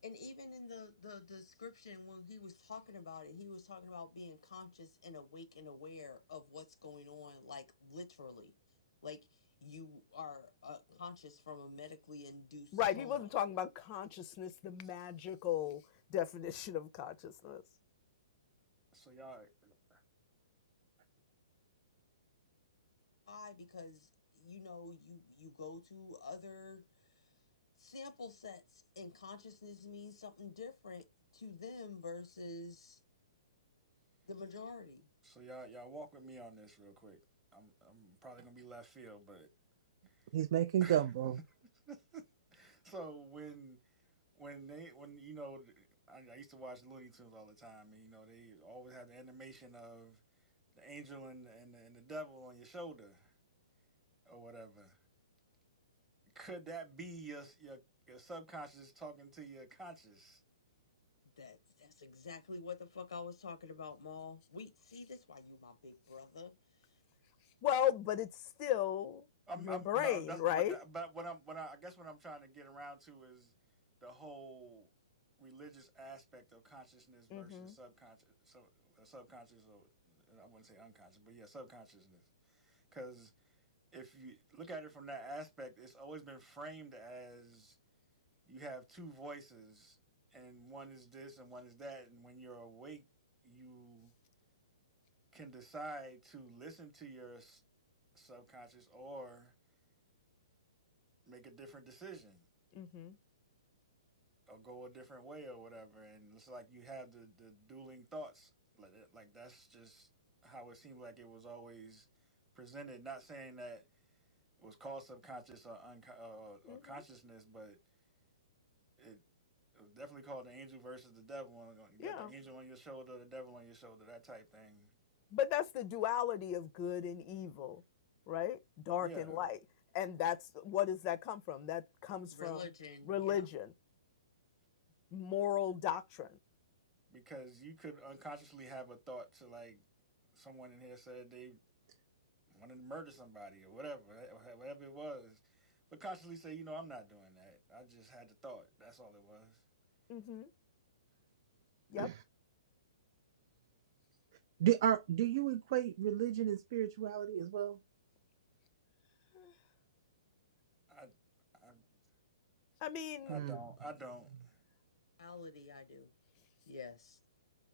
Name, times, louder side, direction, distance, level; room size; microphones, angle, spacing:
voice 1, 0.0-8.5 9.0-13.3 23.3-26.8 27.2-27.3 27.8-31.1 31.3-33.0 34.2-35.1 61.4-66.6 132.3-133.5 165.2-166.1 166.7-167.2, left 4 dB, 80° left, 0.7 m, -49 dB
voice 2, 12.7-15.8 16.1-17.6 67.6-68.3 68.6-69.2 69.6-70.8 77.3-77.8 102.7-103.2 116.7-117.0 122.0-122.3 125.3-127.8 128.3-128.6 128.9-129.6 129.9-132.6 133.1-133.7 135.1-136.4 150.1-150.5 151.9-152.1 159.3-159.5 162.8-163.4, left 11 dB, 35° left, 0.5 m, -36 dB
voice 3, 18.9-20.0 35.2-37.2 37.5-39.5 40.1-40.3 40.8-41.0 41.9-42.2 42.5-43.8 44.3-50.2 50.7-53.3 54.3-55.0 56.3-60.4 69.5-73.5 74.0-74.9 75.4-83.3 83.9-87.8 88.5-90.0 90.3-93.1 93.4-94.1 95.3-97.6 98.1-99.5 101.3-102.5 104.5-108.5 108.7-110.1 110.4-112.1 112.5-113.9 114.6-117.8 119.0-119.2 119.7-124.9 129.0-129.4 137.1-139.8 140.3-141.6 142.5-149.6 160.9-161.2 161.6-161.9 163.3-164.5, right 2 dB, 10° right, 0.8 m, -50 dB
voice 4, 40.3-41.4 152.0-152.2 154.6-157.8 163.3-163.6, right 11 dB, 50° right, 0.3 m, -32 dB
4.7 x 2.0 x 3.2 m
hypercardioid pair, 145°, 3 cm